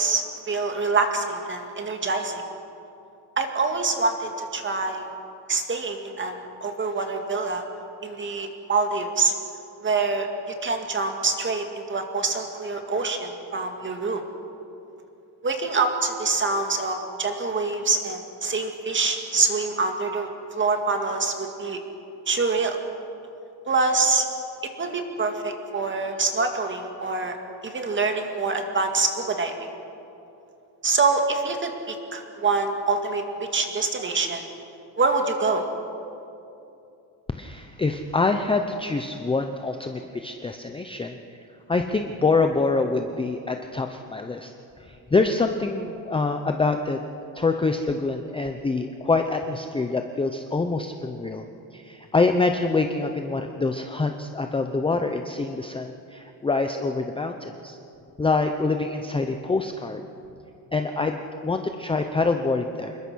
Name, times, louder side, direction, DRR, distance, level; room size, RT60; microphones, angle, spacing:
voice 1, 0.0-2.4 3.4-5.1 5.5-7.6 8.0-9.3 9.8-14.2 15.4-20.3 20.6-21.8 22.3-22.8 23.7-24.3 24.8-27.4 27.6-29.5 30.8-33.2 33.5-34.4 35.0-35.7, right 4 dB, 25° right, 4 dB, 2.2 m, -25 dB
voice 2, 37.3-41.4 41.7-44.5 44.9-47.0 47.3-51.4 51.7-57.8 58.2-60.1 60.7-63.0, left 3 dB, 10° left, 5 dB, 0.6 m, -25 dB
26.5 x 21.0 x 6.3 m, 2.8 s
cardioid pair, 165°, 45 cm